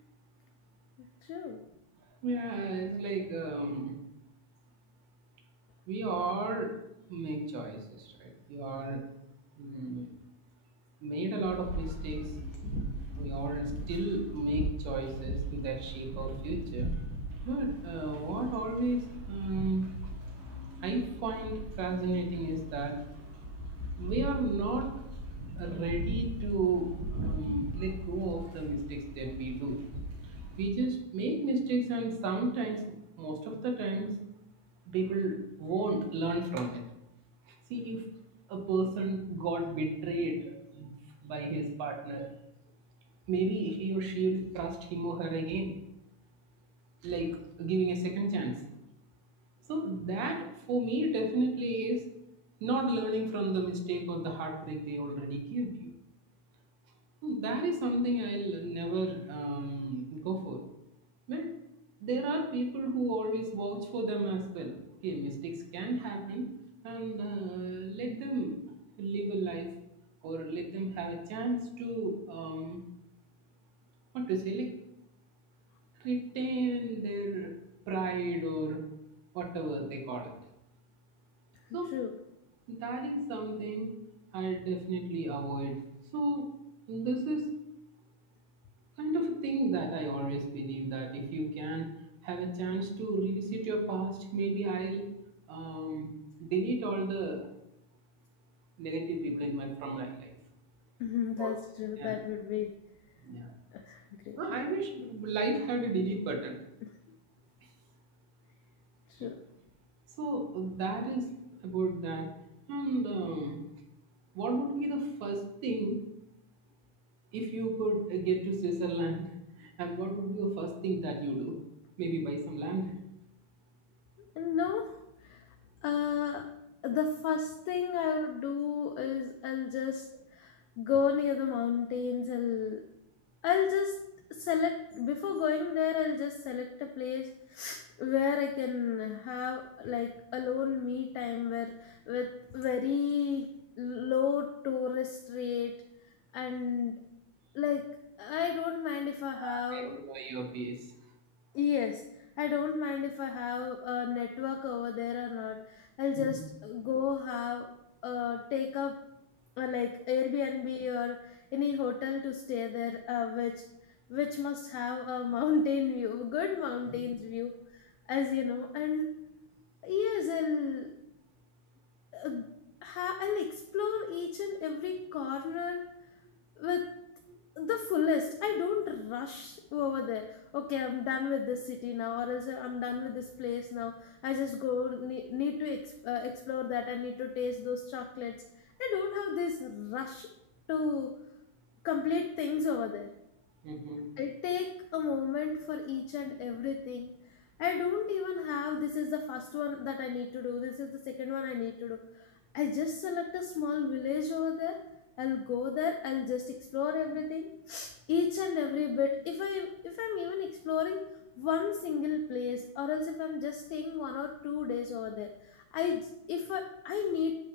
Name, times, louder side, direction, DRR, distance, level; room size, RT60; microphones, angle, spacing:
voice 1, 1.2-1.6 81.9-82.1 101.0-102.7 103.7-104.4 109.1-109.4 124.4-125.5 125.8-126.5 126.8-130.1 130.3-132.8 133.4-134.0 134.3-143.5 143.8-145.7 146.3-147.0 147.6-147.9 148.2-150.0 151.5-152.0 152.4-157.7 158.0-159.0 159.6-163.6 164.1-169.1 169.8-170.9 172.1-172.5 172.8-175.8 176.6-176.8 177.6-188.3 188.8-190.3 190.7-191.1 191.9-193.1 194.2-204.8 205.2-211.0 211.4-217.4, left 7 dB, 85° left, 5 dB, 2.1 m, -32 dB
voice 2, 2.2-3.9 5.9-6.7 7.1-9.0 9.6-10.1 11.0-12.2 13.2-16.9 17.5-19.0 19.3-19.9 20.8-23.0 24.0-24.9 25.6-29.8 30.6-32.9 33.2-34.1 34.9-36.8 37.7-38.1 38.5-40.9 41.2-42.3 43.3-45.7 47.0-47.3 47.6-48.6 49.7-50.4 50.7-52.0 52.6-55.9 57.2-60.6 61.3-61.5 62.0-64.8 65.0-66.5 66.8-68.6 69.0-69.7 70.2-72.8 74.2-74.7 76.0-77.5 77.9-78.8 79.4-80.3 81.7-81.9 82.7-83.9 84.3-85.8 86.1-86.5 86.9-87.4 89.0-91.9 92.2-95.1 95.5-96.1 96.4-97.5 98.8-100.3 101.4-101.5 102.0-102.2 103.2-103.5 104.4-106.5 109.2-109.3 110.2-111.3 111.6-112.3 112.7-113.6 114.4-116.0 117.3-119.3 119.6-121.6 122.0-122.9 149.4-150.8 156.2-156.4 166.9-167.0 193.6-194.1, right 2 dB, 85° right, 2 dB, 3.5 m, -33 dB
sound 1, 11.4-30.7, right 1 dB, 60° right, 2.8 m, -38 dB
13.0 x 5.9 x 3.3 m, 0.86 s
omnidirectional pair, 4.9 m